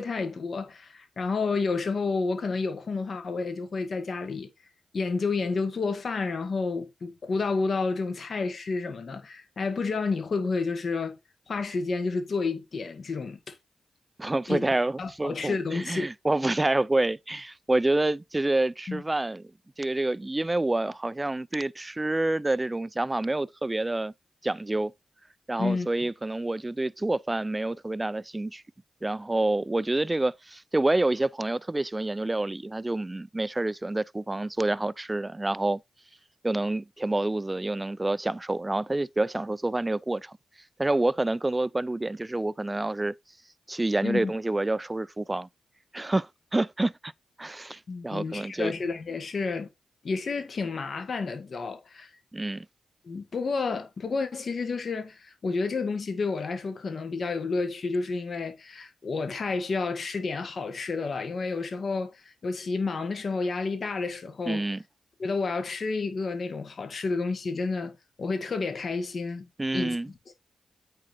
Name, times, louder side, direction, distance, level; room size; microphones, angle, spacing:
voice 1, 0.0-4.5 4.9-11.2 11.5-13.6 14.5-14.6 15.0-16.1 18.9-19.0 25.6-25.9 44.0-44.3 47.9-49.7 50.0-52.1 53.0-64.6 65.2-69.5 69.7-69.9, left 4 dB, 60° left, 1.6 m, -30 dB
voice 2, 14.2-19.5 19.8-24.1 24.4-24.9 25.5-28.6 29.0-35.8 36.4-40.4 40.8-43.1 43.7-45.5 45.9-47.1 47.4-48.7 52.3-52.7 64.5-64.8 69.6-70.1, right 2 dB, 25° right, 0.4 m, -28 dB
8.6 x 3.7 x 4.4 m
supercardioid pair, 45°, 0 cm